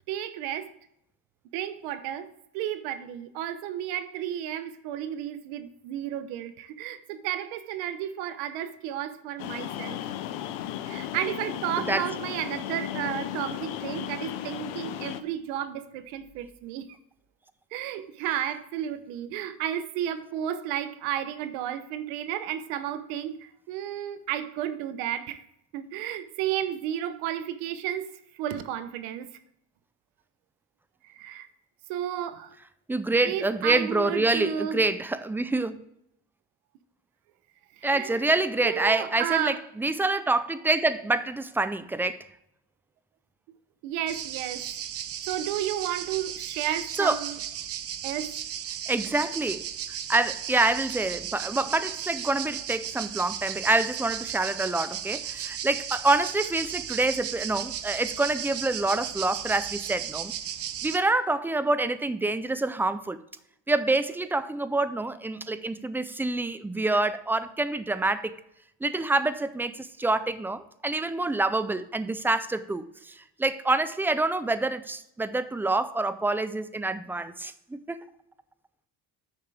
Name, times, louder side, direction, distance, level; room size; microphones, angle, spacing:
voice 1, 0.1-0.7 1.5-2.3 2.5-10.0 10.9-16.9 17.7-25.4 25.7-28.1 28.4-29.3 31.1-31.5 31.9-32.5 33.2-34.8 37.8-38.2 38.6-39.6 43.8-44.6 45.2-47.4 48.0-48.3, right 11 dB, 90° right, 1.0 m, -32 dB
sound 1, 9.4-15.2, left 12 dB, 80° left, 0.9 m, -35 dB
voice 2, 11.8-12.1 32.9-35.8 37.8-42.3 47.0-47.2 48.9-49.7 50.1-60.4 60.8-63.2 63.7-68.3 68.8-78.0, right 2 dB, 5° right, 0.3 m, -27 dB
sound 2, 44.1-61.0, right 10 dB, 40° right, 0.7 m, -35 dB
9.6 x 6.6 x 3.4 m
cardioid pair, 130°, 38 cm